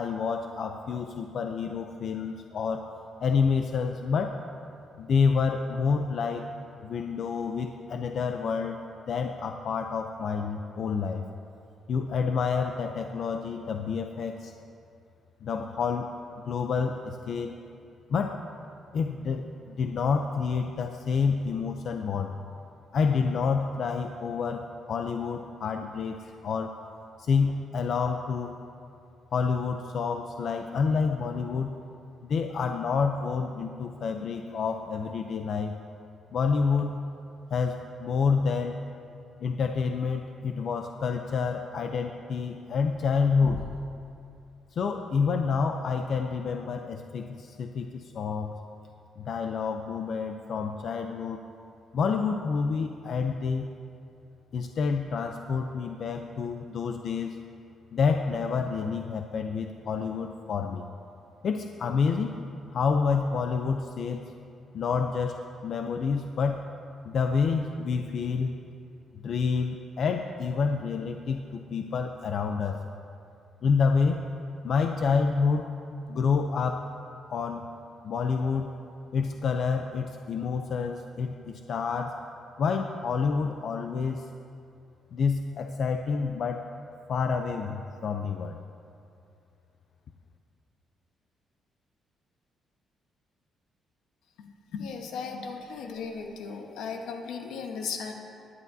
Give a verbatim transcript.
I watch a few superhero films or animations, but they were more like window with another world than a part of my own life. You admire the technology, the B F X, the whole global scale, but it d- did not create the same emotion bond. I did not cry over Hollywood heartbreaks or sing along to Hollywood songs like unlike Bollywood, they are not woven into fabric of everyday life. Bollywood has more than entertainment, it was culture, identity and childhood. So even now I can remember specific songs, dialogue, movement from childhood, Bollywood movie and they instant transport me back to those days that never really happened with Hollywood for me. It's amazing how much Bollywood shapes not just memories but the way we feel, dream, and even relating to people around us. In the way my childhood grew up on Bollywood, its color, its emotions, its stars, while Hollywood always this exciting but far away from the world. Yes, I totally agree with you. I completely understand.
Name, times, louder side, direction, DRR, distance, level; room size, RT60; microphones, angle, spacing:
voice 1, 0.0-2.8 3.2-4.4 5.0-6.5 6.8-8.8 9.1-11.2 11.9-14.5 15.4-16.1 16.5-17.6 18.1-18.4 18.9-22.3 22.9-26.8 27.2-28.6 29.3-31.7 32.2-35.8 36.3-36.9 37.5-38.8 39.4-43.7 44.7-48.6 49.2-51.4 51.9-53.7 54.5-57.4 57.9-60.8 61.4-62.4 62.7-64.3 64.7-65.4 65.6-66.6 67.0-68.6 69.2-72.8 73.6-74.3 74.6-75.7 76.1-76.9 77.3-77.7 78.0-78.7 79.1-82.2 82.6-84.3 85.1-86.7 87.1-88.6, left 5 dB, 60° left, 5 dB, 0.6 m, -28 dB
voice 2, 94.7-98.1, left 5 dB, 90° left, 3 dB, 1.2 m, -36 dB
19.0 x 11.0 x 2.7 m, 2.6 s
cardioid pair, 100°, 0 cm